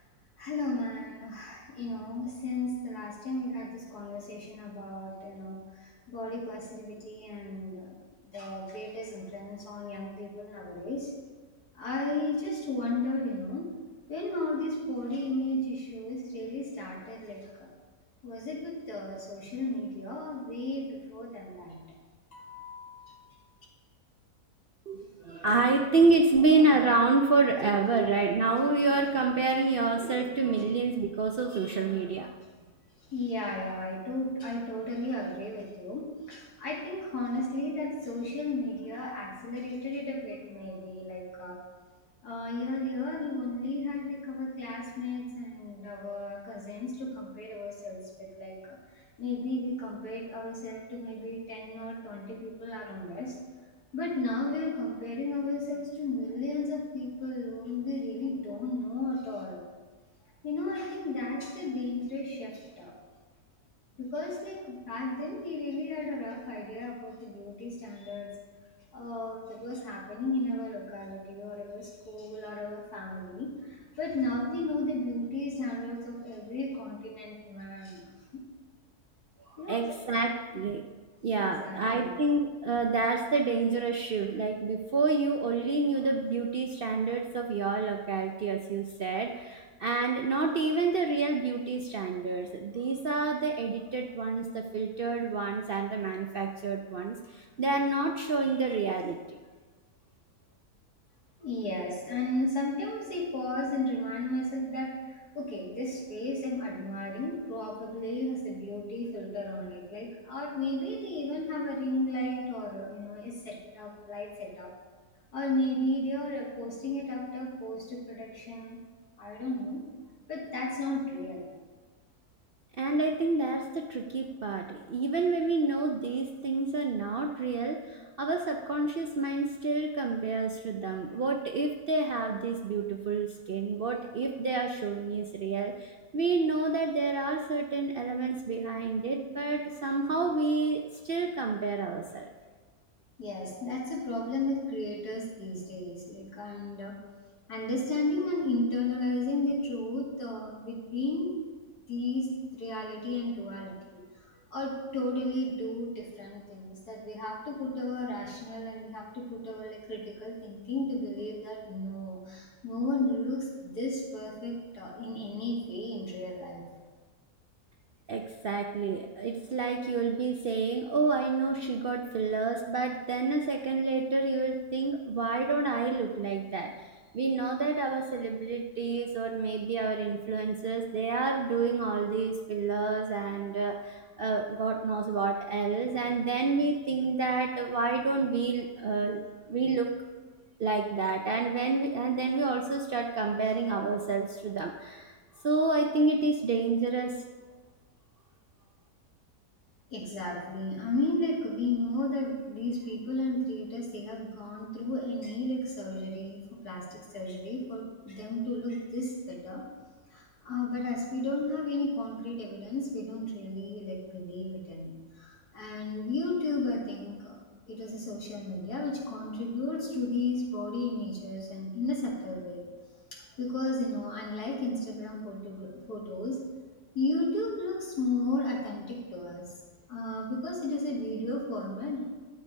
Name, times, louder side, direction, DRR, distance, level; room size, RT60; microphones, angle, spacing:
voice 1, 0.4-7.9 8.2-11.1 11.7-13.7 14.1-17.7 18.2-22.0 22.3-23.3 32.6-32.7 33.0-41.6 42.2-48.8 49.2-53.4 53.9-59.6 60.4-62.9 64.0-68.3 68.9-78.4 79.6-79.9 81.4-82.1 101.4-114.7 115.3-118.8 119.2-119.8 120.3-121.5 143.2-146.9 147.5-151.4 151.9-152.3 152.5-154.0 154.5-166.6 199.9-206.4 206.6-209.6 210.1-214.9 215.2-217.3 217.7-222.6 223.4-226.4 226.9-229.5 229.9-232.1, left 2 dB, 80° left, -3 dB, 2.8 m, -34 dB
voice 2, 24.9-32.3 79.5-80.8 81.2-99.4 122.8-142.3 168.1-176.7 177.1-189.2 189.5-189.9 190.6-195.1 195.4-197.2, right 3 dB, 60° right, 2 dB, 0.6 m, -28 dB
11.5 x 6.7 x 5.3 m, 1.3 s
omnidirectional pair, 1.6 m